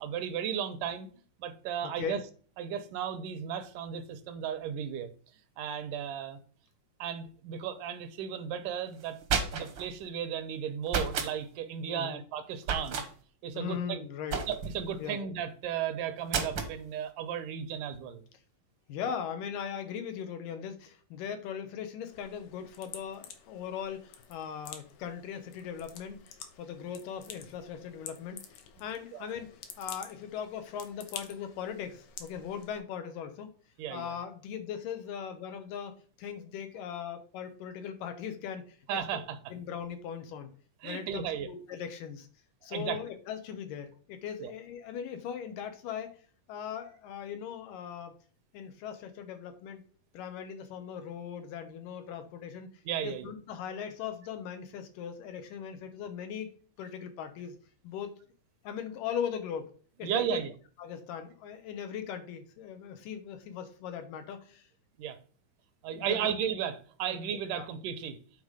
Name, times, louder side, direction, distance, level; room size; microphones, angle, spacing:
voice 1, 0.0-1.1 1.4-2.2 2.6-5.1 5.6-6.4 7.0-13.1 13.4-14.1 14.5-18.2 29.1-29.3 33.8-34.1 38.9-39.4 40.8-41.5 42.7-43.0 44.4-44.5 52.9-53.3 60.0-60.5 65.0-65.2 65.8-68.2, right 9 dB, 80° right, 2.3 m, -35 dB
voice 2, 1.8-2.2 11.9-12.2 13.5-14.5 15.0-15.2 18.9-33.5 33.9-38.8 39.5-40.5 40.8-42.3 42.6-46.2 46.5-48.1 48.5-49.8 50.1-52.7 53.0-56.5 56.8-57.6 57.8-58.1 58.6-59.7 60.0-60.4 60.8-64.7 65.9-66.3 67.1-67.2 67.5-67.7, left 8 dB, 90° left, 2.7 m, -39 dB
sound 1, 9.0-9.9 10.9-11.3 12.6-13.1 14.3-14.8 16.3-16.8, right 5 dB, 60° right, 1.2 m, -31 dB
sound 2, 22.1-32.8, left 8 dB, 75° left, 2.3 m, -49 dB
8.5 x 4.2 x 4.8 m
omnidirectional pair, 3.7 m